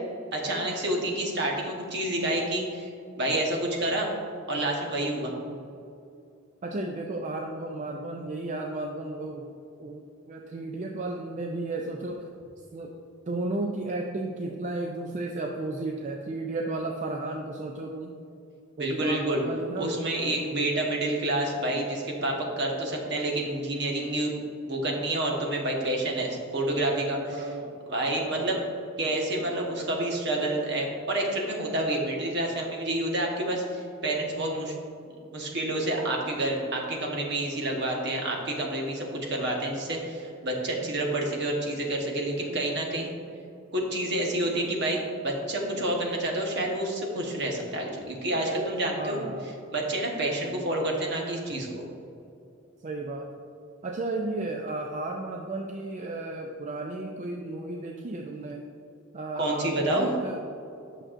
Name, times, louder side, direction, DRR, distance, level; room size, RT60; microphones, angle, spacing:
voice 1, 0.3-2.9 3.1-4.1 4.5-5.3 18.8-19.4 19.8-24.3 24.7-27.5 27.9-28.6 29.0-34.8 35.3-43.1 43.7-49.2 49.7-51.8 59.4-60.1, right 1 dB, 55° right, 0 dB, 1.2 m, -28 dB
voice 2, 6.6-12.3 12.7-12.9 13.3-18.1 18.8-19.9 27.3-27.8 28.2-28.6 49.0-49.6 50.4-50.7 52.8-53.3 53.8-58.6 59.1-60.4, right 2 dB, 35° right, 2 dB, 0.4 m, -34 dB
8.8 x 6.3 x 2.5 m, 2.6 s
head